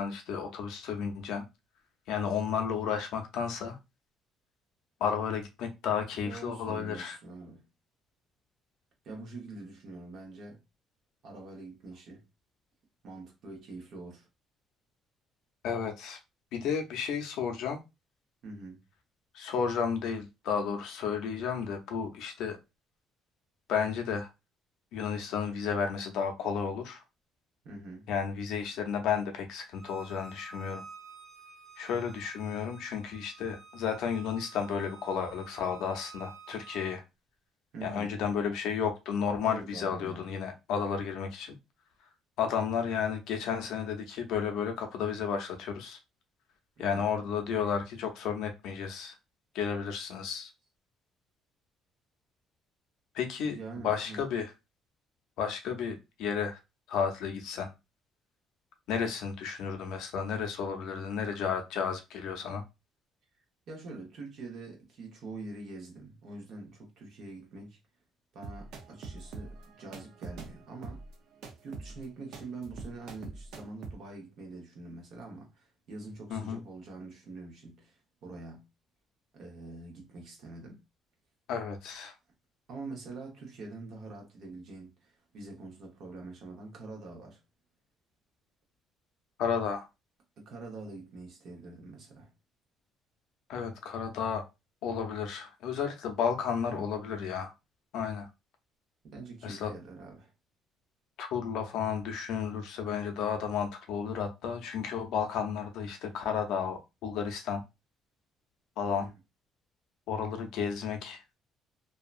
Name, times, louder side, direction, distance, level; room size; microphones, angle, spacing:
voice 1, 0.0-1.4 2.1-3.8 5.0-7.2 15.6-16.2 16.5-17.8 19.3-22.6 23.7-24.3 24.9-27.0 28.1-30.8 31.8-37.0 37.8-41.5 42.4-46.0 46.8-49.1 49.5-50.5 53.1-53.6 53.8-54.5 55.4-56.6 56.9-57.7 58.9-62.6 76.3-76.6 81.5-82.1 89.4-89.9 93.5-94.4 94.8-97.5 97.9-98.3 99.4-99.7 101.2-107.6 108.8-109.1 110.1-111.2, left 7 dB, 70° left, 0.6 m, -32 dB
voice 2, 6.2-7.6 9.0-10.6 11.2-12.2 13.0-14.3 18.4-18.8 27.6-28.1 37.7-38.1 39.4-40.3 46.8-47.1 53.5-54.2 63.7-67.8 68.3-71.0 71.6-78.7 79.3-80.8 82.7-87.4 90.4-92.3 96.6-96.9 99.0-100.3 108.9-109.1, right 3 dB, 50° right, 1.0 m, -45 dB
Bowed string instrument, 29.7-37.0, right 4 dB, 5° left, 0.8 m, -50 dB
sound 1, 68.4-73.9, right 4 dB, 65° right, 0.5 m, -44 dB
2.7 x 2.2 x 2.4 m
cardioid pair, 170°, 0 cm